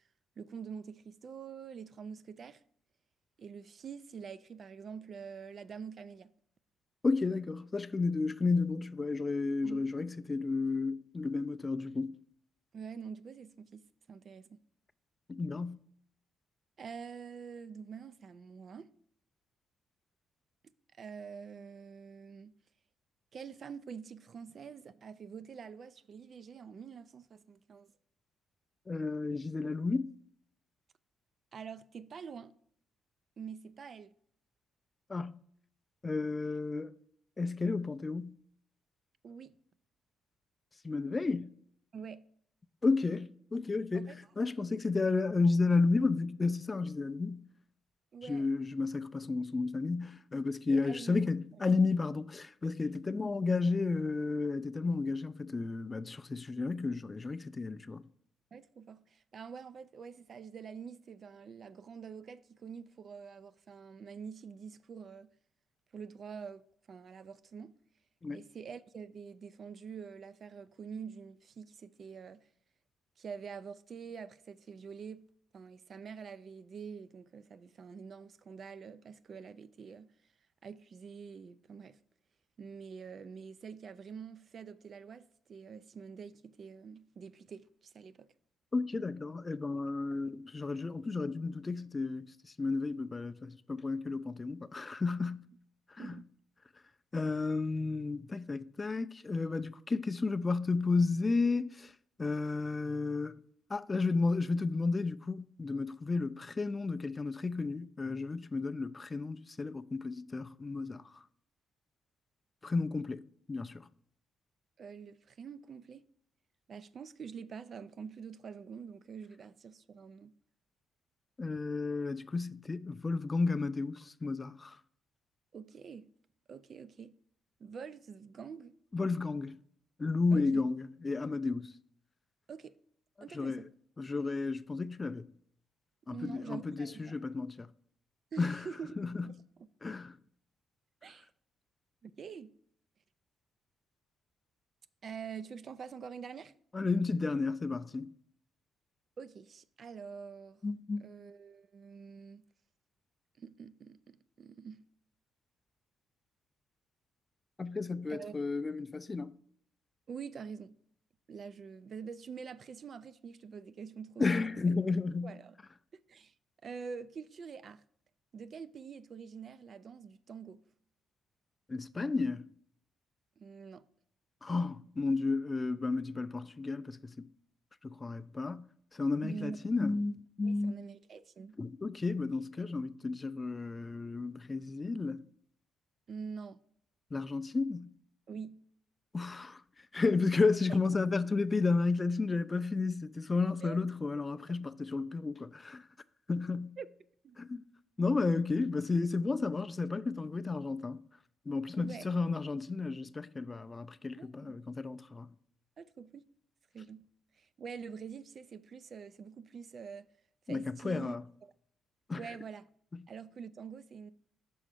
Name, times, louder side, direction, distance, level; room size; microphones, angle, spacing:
voice 1, 0.4-2.6 3.4-6.3 9.6-9.9 12.7-14.6 16.8-18.9 21.0-22.6 23.3-27.9 31.5-32.5 33.4-34.1 39.2-39.6 41.9-42.3 43.9-44.2 44.6-44.8 48.1-48.4 50.7-51.2 58.5-65.3 65.9-67.8 68.3-72.4 73.2-80.1 80.6-82.0 82.6-88.3 96.0-96.3 114.8-116.0 116.7-120.3 125.5-126.1 126.5-127.2 127.6-128.8 130.3-130.6 132.5-132.7 133.2-133.7 136.1-137.2 138.3-138.9 139.2-139.7 141.0-141.3 142.0-142.6 145.0-146.5 149.2-150.6 151.0-152.4 153.4-154.9 158.1-158.4 160.1-160.8 161.3-164.6 165.2-165.5 165.9-166.3 166.6-167.8 168.3-170.6 173.4-173.9 179.2-179.6 180.4-181.6 186.1-186.6 188.3-188.6 190.7-190.8 193.6-193.8 196.8-196.9 197.2-197.4 201.8-202.1 204.1-204.6 205.8-206.2 206.7-207.1 207.4-210.1 210.5-211.2 211.4-211.5 212.1-212.7 213.1-214.1, right 6 dB, 50° right, 0.3 m, -46 dB
voice 2, 7.0-12.2 15.3-15.8 28.9-30.2 35.1-35.4 36.0-36.9 37.4-38.4 40.8-41.5 42.8-47.5 48.3-58.0 68.2-68.4 88.7-92.3 92.6-95.4 96.0-96.2 97.1-101.9 102.2-103.4 103.7-111.2 112.6-113.2 113.5-113.9 121.4-124.8 128.9-129.6 130.0-131.7 133.3-133.6 134.0-135.3 136.1-137.7 138.4-138.6 139.0-139.3 139.8-140.2 146.7-148.1 150.6-151.1 157.6-159.4 164.2-165.4 171.7-172.5 174.4-177.3 177.8-180.8 181.6-185.2 187.1-187.9 189.1-189.6 189.9-195.8 196.3-196.8 197.4-197.6 198.0-201.0 201.5-205.3 210.5-211.2 212.1-212.2, left 3 dB, 25° left, 0.3 m, -32 dB
6.2 x 4.4 x 5.0 m
cardioid pair, 90°, 0 cm